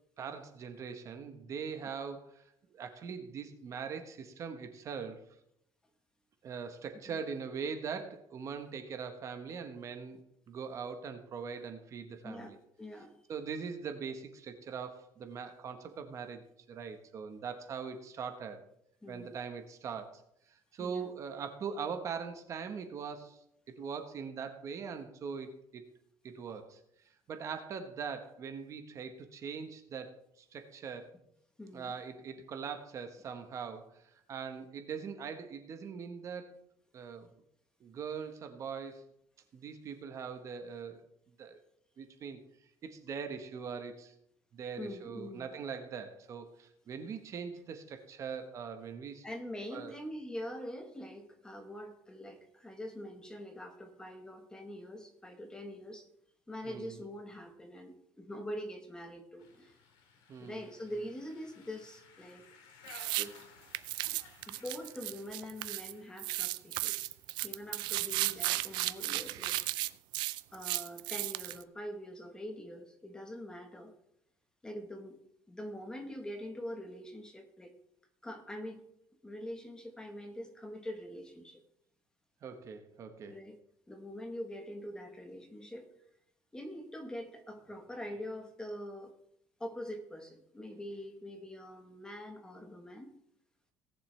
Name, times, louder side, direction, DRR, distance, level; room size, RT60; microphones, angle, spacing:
voice 1, 0.2-2.4 2.7-5.2 6.4-12.6 13.3-18.6 19.1-20.2 20.7-25.8 26.2-26.8 27.3-31.1 31.7-33.9 34.3-36.5 36.9-37.3 37.8-39.0 39.5-41.0 41.4-41.6 42.0-42.4 42.8-44.1 44.5-49.2 49.7-50.0 56.6-57.0 60.3-60.7 82.4-83.4, right 6 dB, 40° right, 7 dB, 1.2 m, -41 dB
voice 2, 12.8-13.1 19.0-19.3 20.8-21.1 31.6-31.9 44.8-45.5 49.2-56.1 56.5-59.8 60.4-62.5 63.2-63.3 64.5-67.1 67.4-69.6 70.5-73.9 74.6-75.2 75.5-77.7 78.2-78.8 79.2-81.6 83.3-83.6 83.9-85.9 86.5-89.1 89.6-93.1, equal, 10° left, 6 dB, 1.2 m, -44 dB
sound 1, 59.4-68.9, left 5 dB, 85° left, 2.0 m, -59 dB
sound 2, 62.9-63.3 63.7-65.9 66.2-71.6, right 18 dB, 75° right, 0.4 m, -35 dB
18.0 x 6.8 x 3.3 m, 0.76 s
cardioid pair, 140°, 8 cm